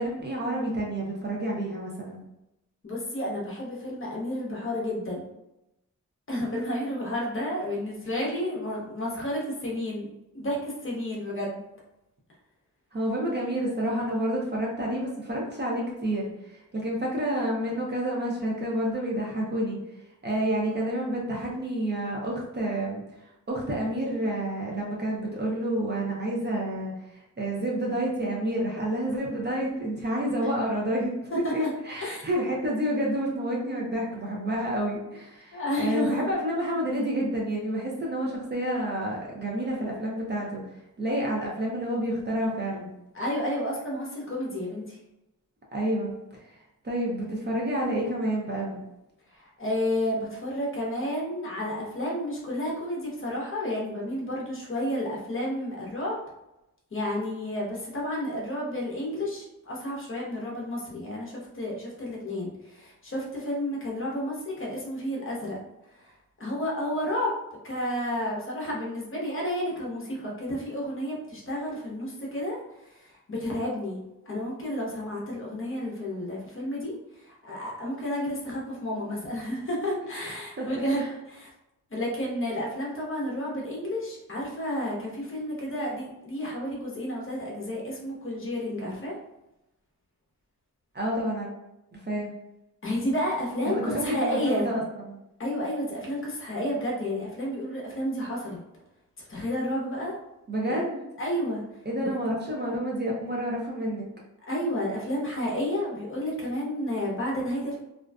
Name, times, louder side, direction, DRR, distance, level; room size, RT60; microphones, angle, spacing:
voice 1, 0.0-2.2 12.9-19.8 20.2-23.0 23.5-40.6 41.0-42.9 45.7-46.1 46.5-46.6 46.8-48.8 80.2-81.1 90.9-91.5 91.9-92.3 93.7-95.2 100.5-101.0 101.9-104.1, right 1 dB, 30° right, -3 dB, 0.6 m, -29 dB
voice 2, 2.8-5.3 6.3-10.1 10.3-11.6 31.4-31.7 32.0-32.2 35.5-36.2 43.1-45.0 49.3-56.2 56.9-65.6 65.9-66.1 66.4-67.3 67.6-72.6 72.8-74.0 74.3-76.9 77.2-81.5 81.9-89.1 92.8-94.7 95.4-98.6 99.3-100.1 100.7-100.8 101.2-101.6 102.0-102.1 104.4-107.8, left 1 dB, 35° left, -3 dB, 0.8 m, -31 dB
2.5 x 2.2 x 2.2 m, 0.91 s
wide cardioid pair, 105°, 34 cm